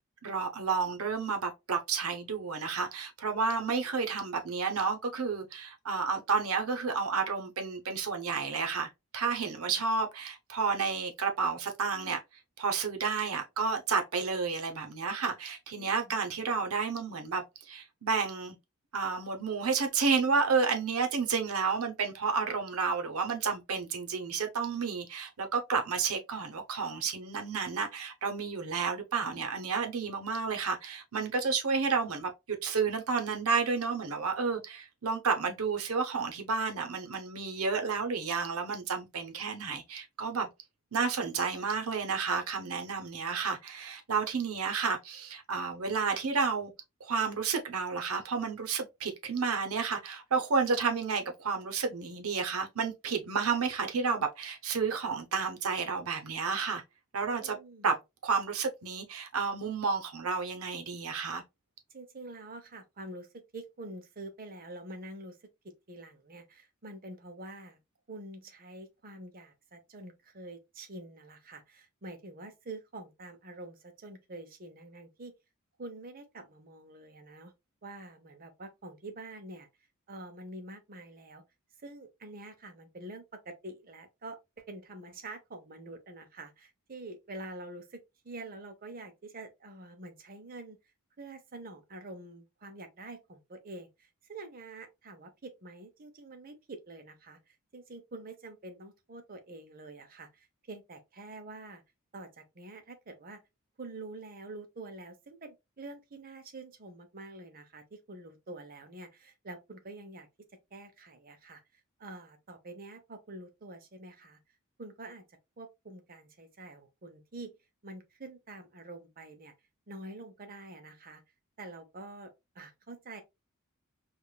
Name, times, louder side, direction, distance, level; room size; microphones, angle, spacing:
voice 1, 0.2-12.2 12.6-18.6 18.9-40.5 40.9-46.7 47.0-56.8 57.1-57.6 57.8-58.0 58.2-61.4, right 5 dB, 80° right, 0.9 m, -31 dB
voice 2, 15.7-16.2 57.3-57.9 61.9-65.4 65.6-67.8 68.1-75.3 75.8-77.5 77.8-79.7 80.1-81.4 81.8-90.8 91.2-101.8 102.1-103.4 103.8-110.3 110.7-111.6 112.0-114.4 114.8-115.3 115.6-117.5 117.8-119.5 119.9-121.2 121.6-123.2, right 2 dB, 45° right, 0.8 m, -46 dB
4.9 x 2.5 x 2.3 m
head